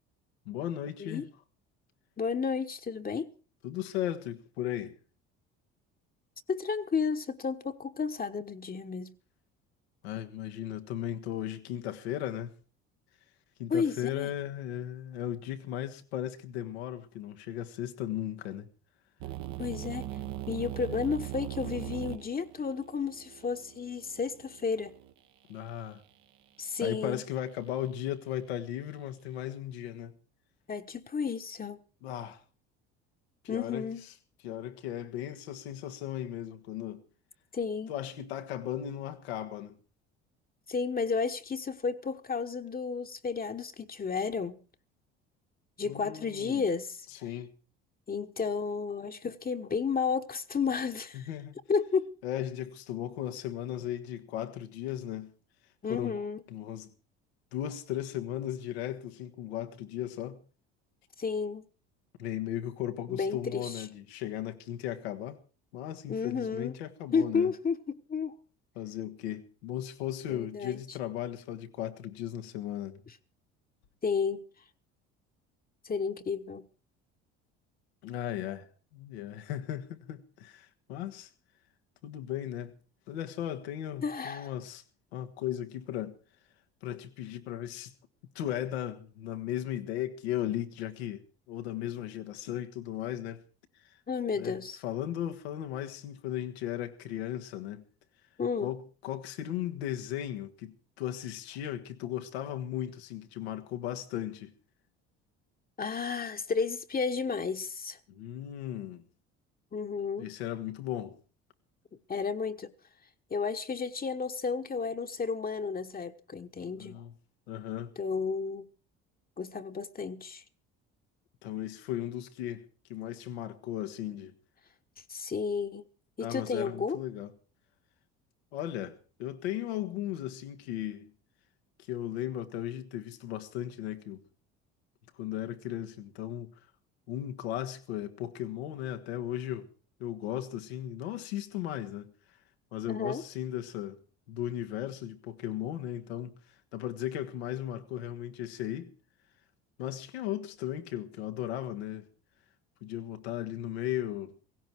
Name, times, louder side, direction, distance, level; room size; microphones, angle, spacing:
voice 1, 0.4-1.2 3.6-5.0 10.0-12.5 13.6-18.7 25.5-26.0 26.8-30.1 32.0-32.4 33.5-33.9 34.4-37.0 37.9-39.7 45.8-46.6 47.1-47.5 51.1-51.6 52.2-55.3 55.9-56.2 56.5-56.9 57.5-60.4 62.2-65.4 65.7-67.5 68.7-73.0 78.0-81.3 82.0-82.7 83.1-84.8 85.1-86.2 86.8-87.9 88.3-93.4 94.4-94.6 94.8-97.8 98.6-104.5 108.1-109.0 110.2-111.2 116.7-117.1 117.5-117.9 121.4-124.3 126.2-127.3 128.5-131.1 131.9-134.2 135.2-136.5 137.1-139.7 140.0-142.1 142.7-144.0 144.3-148.9 149.8-152.1 152.8-154.4, left 11 dB, 90° left, 1.5 m, -36 dB
voice 2, 2.2-3.3 6.5-9.1 13.7-14.3 19.6-20.1 20.5-24.9 26.6-27.2 30.7-31.8 33.5-34.0 34.5-34.6 37.5-37.9 40.7-44.6 45.8-47.1 48.1-51.3 51.7-52.1 55.8-56.4 61.2-61.6 63.1-63.9 66.1-66.8 67.1-68.4 70.3-71.0 74.0-74.4 75.8-76.7 84.0-84.5 94.1-94.8 98.4-98.7 105.8-108.0 109.7-110.3 112.1-112.7 113.3-117.0 118.0-118.7 119.4-120.4 125.1-125.8 126.2-127.0 142.9-143.2, left 5 dB, 30° left, 1.2 m, -32 dB
sound 1, 19.2-25.1, right 14 dB, 65° right, 1.3 m, -40 dB
16.5 x 16.5 x 4.5 m
supercardioid pair, 75°, 31 cm